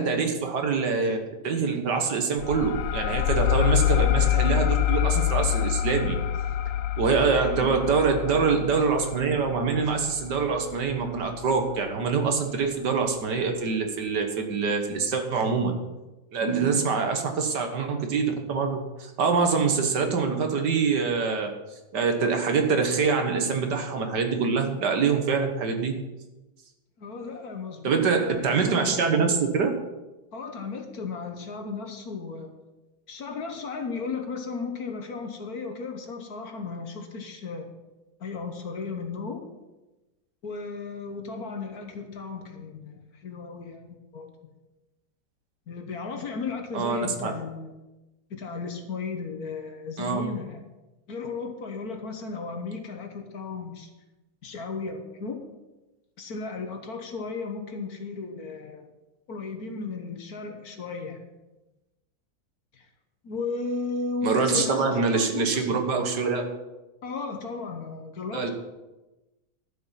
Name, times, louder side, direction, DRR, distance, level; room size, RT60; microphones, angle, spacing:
voice 1, 0.0-6.2 7.0-15.8 16.3-21.5 21.9-26.0 27.8-29.7 46.7-47.3 50.0-50.2 64.2-66.5 68.3-68.5, right 5 dB, 65° right, 5 dB, 1.9 m, -25 dB
sound 1, 2.4-11.6, left 13 dB, 75° left, 0.7 m, -26 dB
voice 2, 7.4-7.7 16.4-16.9 27.0-29.4 30.3-32.5 33.1-37.7 38.2-39.4 40.4-44.5 45.7-47.7 48.3-50.6 51.1-53.9 54.4-55.4 56.2-58.9 59.3-61.3 62.7-62.9 63.2-65.7 67.0-68.5, left 4 dB, 55° left, 5 dB, 1.6 m, -35 dB
12.0 x 7.6 x 5.8 m, 1.1 s
omnidirectional pair, 2.0 m